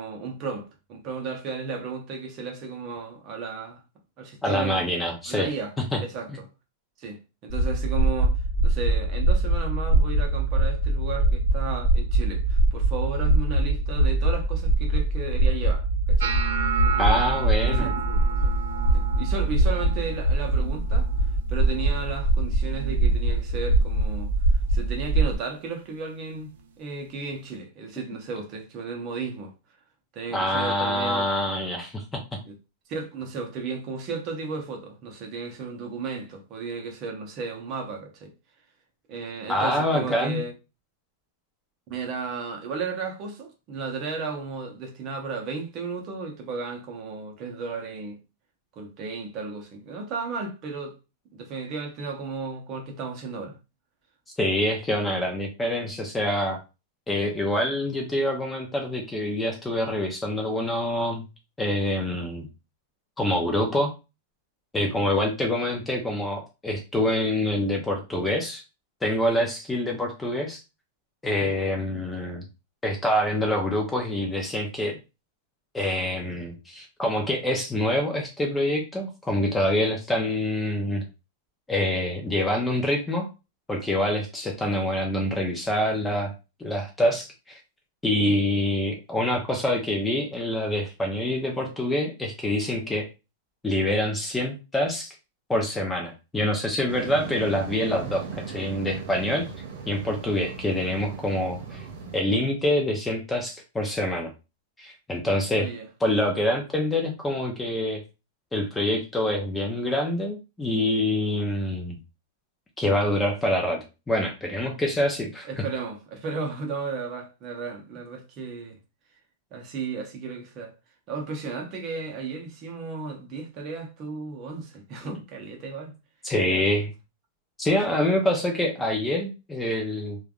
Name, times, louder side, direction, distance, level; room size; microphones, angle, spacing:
voice 1, 0.0-3.8 4.2-4.9 5.3-5.7 6.0-6.5 7.0-16.4 16.9-17.2 17.7-18.5 18.9-26.5 26.8-29.5 30.1-31.3 32.4-32.5 32.9-38.3 39.1-40.5 41.9-48.2 48.8-51.0 51.3-53.6 88.2-88.3 105.5-105.9 115.4-118.8 119.5-120.8 121.1-125.9 126.4-126.7 127.9-128.0, right 4 dB, 35° right, 0.7 m, -34 dB
voice 2, 4.4-5.5 5.9-6.0 17.0-17.9 30.3-32.2 39.5-40.4 54.4-56.6 57.1-61.2 61.6-62.5 63.2-63.9 64.7-68.6 69.0-70.6 71.2-72.4 72.8-75.0 75.7-81.0 81.7-83.3 83.7-86.3 86.6-87.6 88.0-93.1 93.6-95.1 95.5-99.5 99.9-101.8 102.1-104.3 104.8-105.7 106.0-108.0 108.5-112.0 112.8-115.5 125.0-125.2 126.2-126.9 127.6-130.2, left 1 dB, 10° left, 0.5 m, -26 dB
sound 1, 7.5-25.4, right 2 dB, 30° left, 1.2 m, -23 dB
sound 2, 16.2-22.3 22.6-23.1 23.4-24.0 24.6-24.8 26.6-26.7, right 7 dB, 80° right, 0.5 m, -33 dB
sound 3, 96.9-102.2, right 5 dB, 65° right, 0.9 m, -37 dB
3.2 x 2.3 x 2.4 m
supercardioid pair, 155°, 0 cm